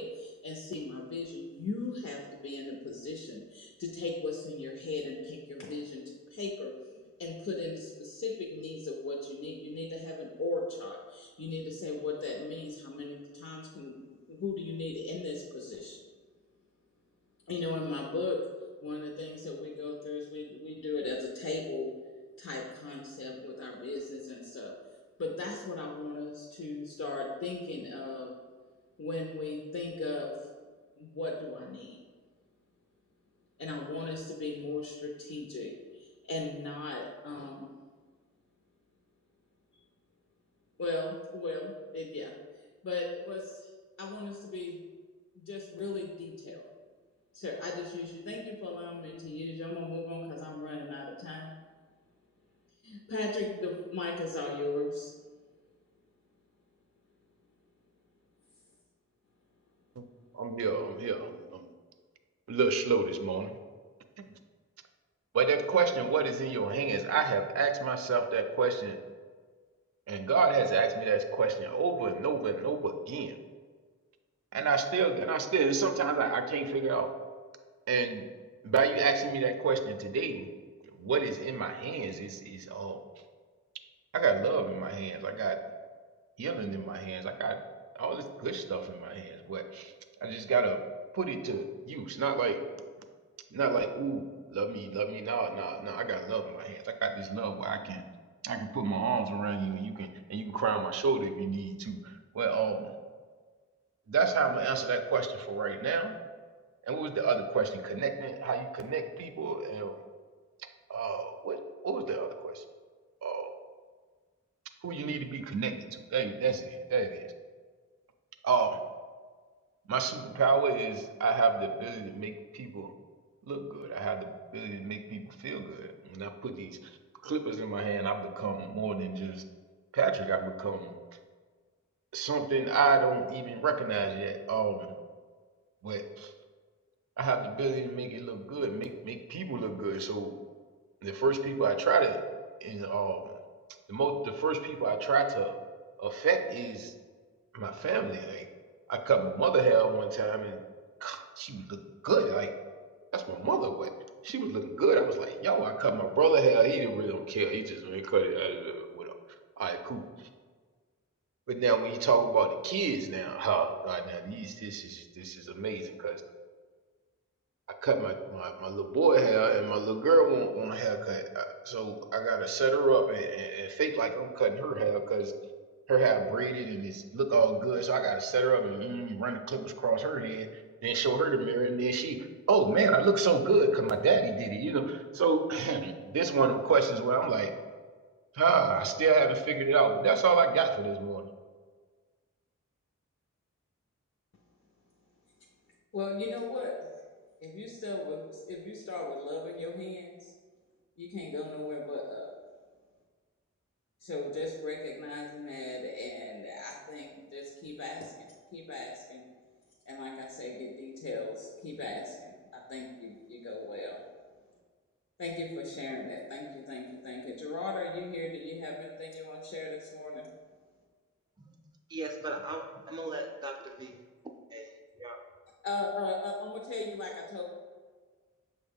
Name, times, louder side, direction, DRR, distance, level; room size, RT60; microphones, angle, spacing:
voice 1, 0.0-16.0 17.5-18.4 18.8-21.9 22.4-24.7 25.2-28.3 29.0-30.3 31.0-32.0 33.6-37.7 40.8-43.7 44.0-44.8 45.4-46.6 47.3-51.6 52.8-55.1 195.9-196.8 197.4-200.3 201.0-202.3 204.0-209.2 209.9-214.0 215.2-220.3 225.6-227.4, left 3 dB, 60° left, 0 dB, 0.4 m, -38 dB
voice 2, 60.3-61.7 62.5-63.6 65.3-69.0 70.1-73.4 74.5-77.1 77.9-78.2 78.6-80.5 81.0-83.0 84.1-85.6 86.4-87.6 88.0-89.9 90.2-90.8 91.1-92.6 93.5-94.2 94.5-98.0 98.4-102.0 102.3-102.9 104.1-106.1 106.9-109.9 110.9-111.6 111.8-112.6 113.2-113.5 114.8-117.3 118.4-118.8 119.9-122.9 123.5-126.8 127.2-129.4 129.9-130.9 132.1-134.9 135.8-136.3 137.2-140.3 141.0-142.2 142.6-143.2 143.9-145.6 146.0-146.9 147.5-148.5 148.9-150.6 151.0-151.8 152.0-152.5 153.1-153.9 154.2-159.1 159.6-160.0 161.5-166.2 167.8-175.3 175.9-180.5 180.8-182.2 182.5-187.5 188.4-191.2, right 5 dB, 90° right, 8 dB, 0.4 m, -29 dB
voice 3, 221.9-224.0 224.5-225.2, right 2 dB, 20° right, 3 dB, 0.3 m, -39 dB
6.2 x 2.1 x 3.5 m, 1.5 s
head